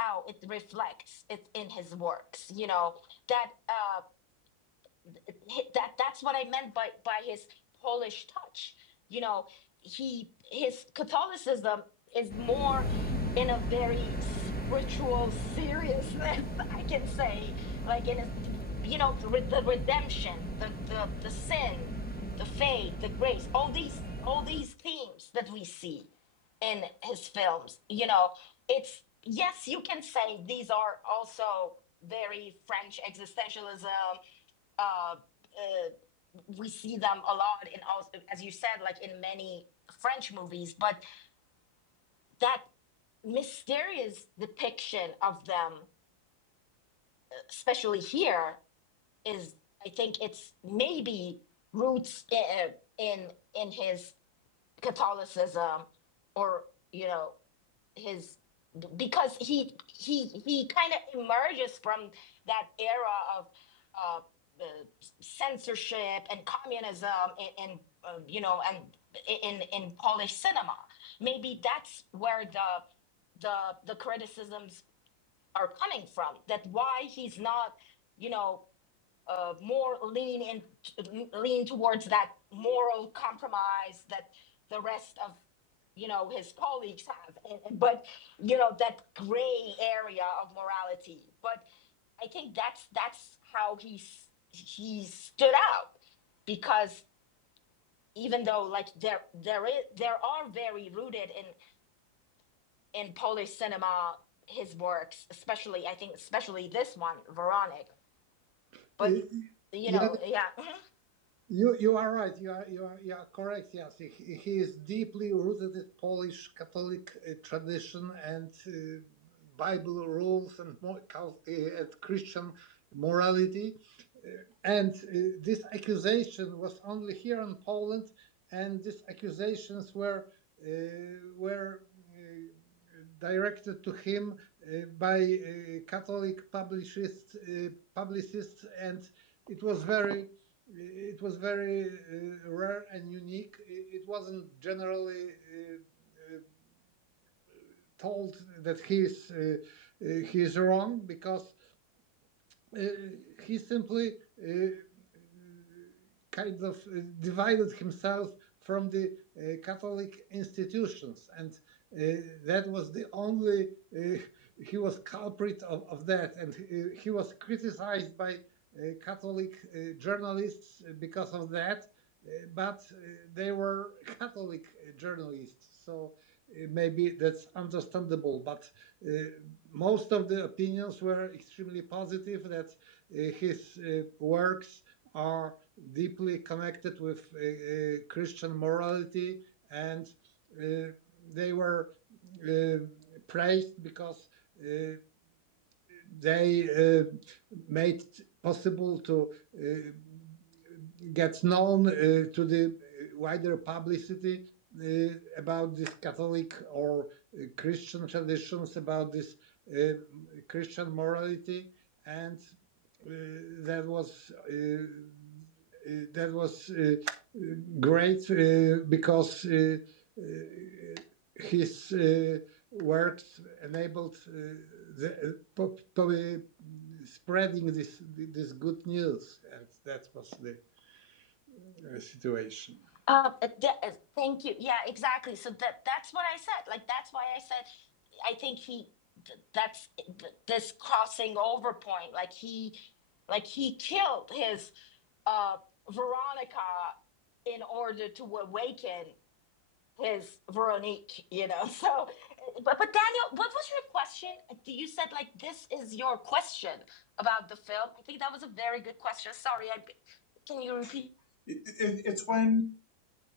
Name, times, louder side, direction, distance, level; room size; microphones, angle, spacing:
voice 1, 0.0-2.9 3.3-4.0 5.1-5.2 5.5-7.4 7.8-8.7 9.1-9.6 9.8-10.3 10.5-11.8 12.1-21.9 22.4-26.0 26.6-29.0 29.3-31.7 32.0-34.2 34.8-35.2 35.5-35.9 36.5-39.6 40.0-41.3 42.4-42.6 43.2-45.9 47.3-48.6 49.2-49.5 49.8-51.3 51.7-52.7 53.0-54.1 54.8-55.8 56.4-56.6 56.9-57.3 58.0-58.3 58.7-59.7 59.9-63.4 63.9-64.2 64.6-64.9 65.2-72.8 73.4-74.8 75.5-77.7 78.2-78.6 79.3-84.4 84.7-85.3 86.0-91.6 92.2-94.2 94.5-95.9 96.5-97.0 98.2-101.5 102.9-104.2 104.5-107.8 109.0-109.1 109.7-110.8 233.1-237.8 238.1-238.8 239.3-242.9 243.3-244.9 245.3-245.6 245.9-246.9 247.5-249.1 250.0-254.4 254.7-259.8 260.1-260.2 260.5-261.1, left 9 dB, 85° left, 1.5 m, -33 dB
sound 1, 12.3-24.6, right 1 dB, 5° left, 0.9 m, -36 dB
voice 2, 108.7-109.4 109.9-110.1 111.5-119.0 119.6-124.0 124.2-130.2 130.6-131.8 132.1-132.5 132.9-139.0 139.5-140.3 140.7-145.8 146.2-146.4 148.0-151.5 152.7-154.8 155.3-155.9 156.3-158.3 158.6-161.5 161.9-164.3 164.6-168.4 168.7-171.8 172.2-175.5 175.9-176.1 176.5-184.8 185.1-189.4 189.7-190.1 190.5-190.9 191.2-191.9 192.2-194.3 194.6-195.0 195.9-200.4 200.7-204.4 204.7-207.1 207.3-209.3 209.7-211.7 212.0-212.5 213.0-215.5 215.7-221.0 221.4-222.4 222.7-230.6 230.9-231.2 231.5-232.8, right 10 dB, 70° right, 1.0 m, -33 dB
voice 3, 261.5-262.6, left 5 dB, 40° left, 1.5 m, -29 dB
9.2 x 7.3 x 3.3 m
omnidirectional pair, 2.1 m